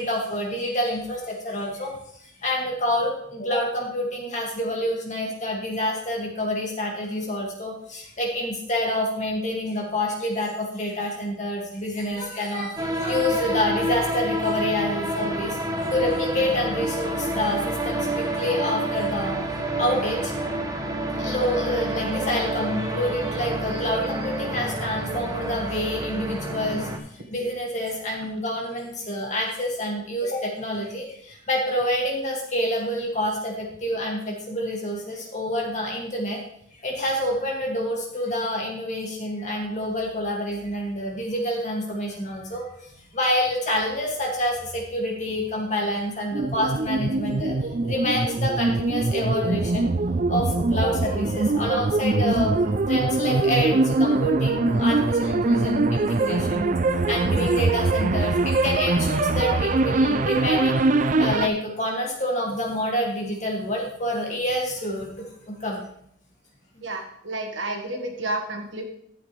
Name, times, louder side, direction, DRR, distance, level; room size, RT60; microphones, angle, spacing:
voice 1, 0.0-1.9 2.4-19.4 19.8-20.3 21.1-26.9 27.3-36.4 36.7-49.9 50.3-56.7 57.1-60.8 61.2-65.8, left 1 dB, 40° left, -1 dB, 2.2 m, -27 dB
sound 1, 12.8-27.0, right 1 dB, 20° right, 0.9 m, -28 dB
sound 2, 46.3-61.5, right 3 dB, 40° right, 0.5 m, -23 dB
voice 2, 66.8-68.8, right 2 dB, 75° right, 3 dB, 1.6 m, -31 dB
12.5 x 7.4 x 3.3 m, 0.70 s
head